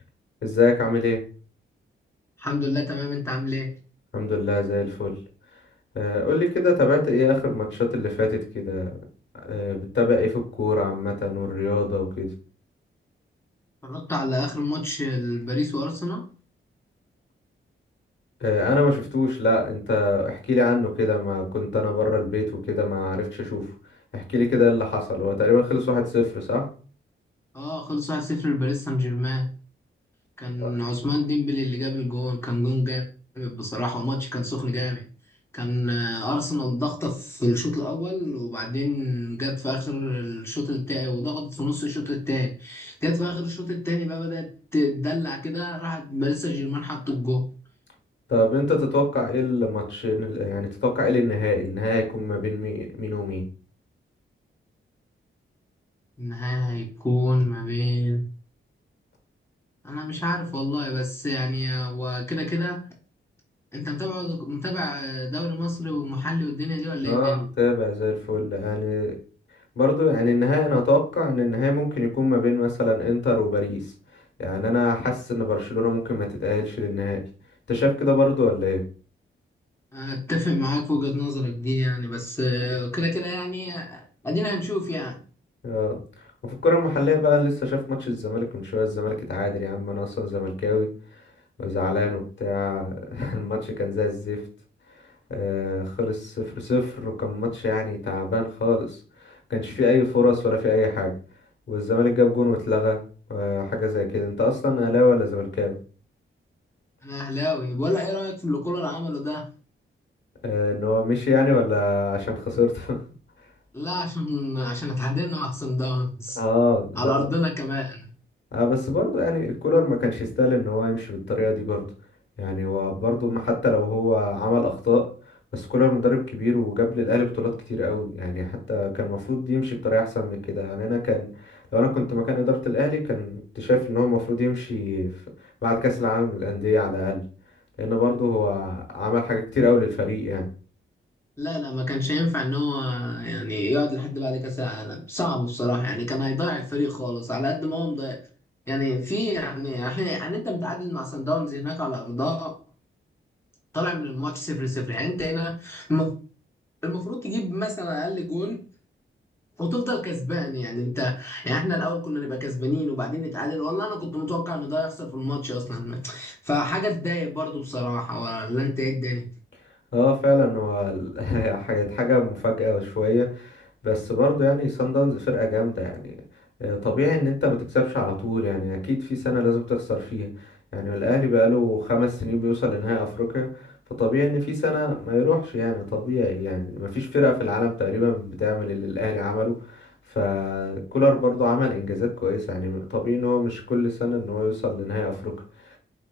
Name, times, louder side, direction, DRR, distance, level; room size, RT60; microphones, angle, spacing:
voice 1, 0.4-1.2 4.1-5.2 5.9-8.9 9.4-12.3 18.4-23.6 24.1-26.6 30.6-30.7 48.3-53.5 67.0-69.1 69.8-73.8 74.4-77.2 77.7-78.8 85.6-86.0 86.4-90.9 91.6-94.4 95.3-98.9 99.2-101.1 101.7-103.0 103.3-105.7 110.4-113.0 116.3-117.3 118.5-121.8 122.4-125.0 125.5-135.1 135.6-137.2 137.8-140.5 169.9-176.0 176.6-183.7 184.0-189.9 190.1-195.3, left 3 dB, 65° left, 3 dB, 1.2 m, -23 dB
voice 2, 2.4-3.7 13.8-16.2 27.5-29.5 30.4-33.0 33.3-35.0 35.5-47.4 56.2-58.3 59.8-62.9 63.7-67.4 79.9-85.2 107.0-109.4 113.7-116.4 117.0-118.1 141.4-148.2 148.7-152.5 153.7-156.1 156.8-158.6 159.6-169.3, left 1 dB, 10° left, 0 dB, 0.9 m, -27 dB
4.6 x 3.8 x 2.2 m, 0.38 s
wide cardioid pair, 120°, 21 cm